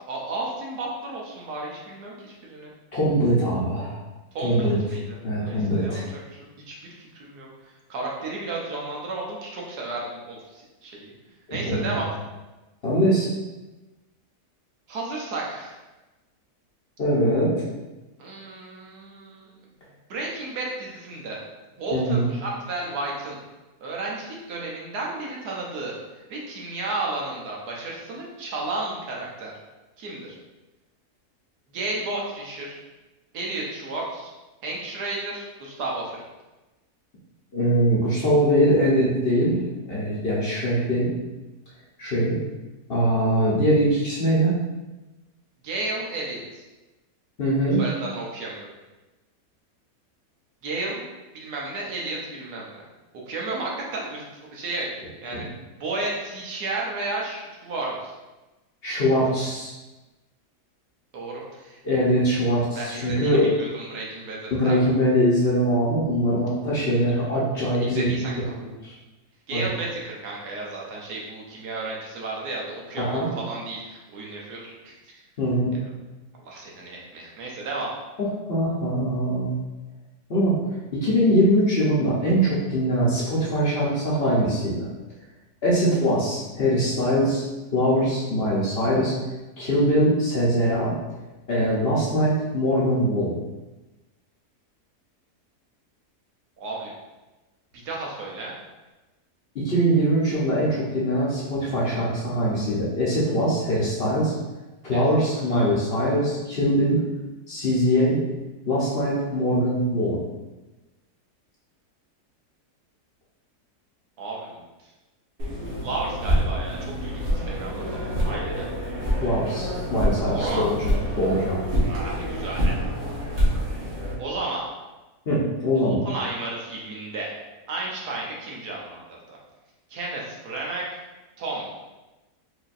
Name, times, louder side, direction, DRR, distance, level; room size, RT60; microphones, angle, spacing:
voice 1, 0.0-2.7 4.3-6.4 6.7-7.5 7.9-11.1 11.5-12.1 14.9-15.7 18.2-19.5 20.1-21.4 21.7-23.4 23.8-26.0 26.3-29.5 30.0-30.4 31.7-32.8 33.3-34.3 34.6-36.2 45.6-46.6 47.8-48.7 50.6-51.0 51.3-52.8 53.3-54.2 54.5-54.9 55.2-55.4 55.8-58.1 61.1-61.8 62.8-64.8 66.8-67.2 67.8-68.5 69.5-74.9 75.8-75.9 76.4-77.9 96.6-96.9 97.7-98.5 104.9-105.1 105.5-105.7 114.2-114.6 115.8-118.7 120.3-120.6 121.8-122.8 124.2-124.7 125.8-127.3 127.7-129.4 129.9-130.9 131.4-131.7, right 2 dB, 80° right, -3 dB, 1.4 m, -33 dB
voice 2, 2.9-4.0 4.4-4.8 5.2-6.1 11.5-12.0 12.8-13.3 17.0-17.6 21.9-22.2 37.5-39.6 39.8-41.1 42.0-42.4 42.9-44.5 47.4-47.8 55.3-55.4 58.8-59.7 61.8-63.5 64.5-68.9 69.5-69.7 73.0-73.3 75.4-75.7 78.5-79.5 80.3-80.6 80.9-84.9 85.6-87.4 87.7-89.1 89.6-90.9 91.5-93.3 99.5-104.3 104.8-107.0 107.5-108.2 108.7-110.2 119.2-121.6 125.3-126.0, equal, 45° left, -7 dB, 0.9 m, -22 dB
sound 1, 115.4-124.1, equal, 40° right, 0.9 m, -26 dB
4.8 x 2.7 x 2.5 m, 1.1 s
omnidirectional pair, 1.7 m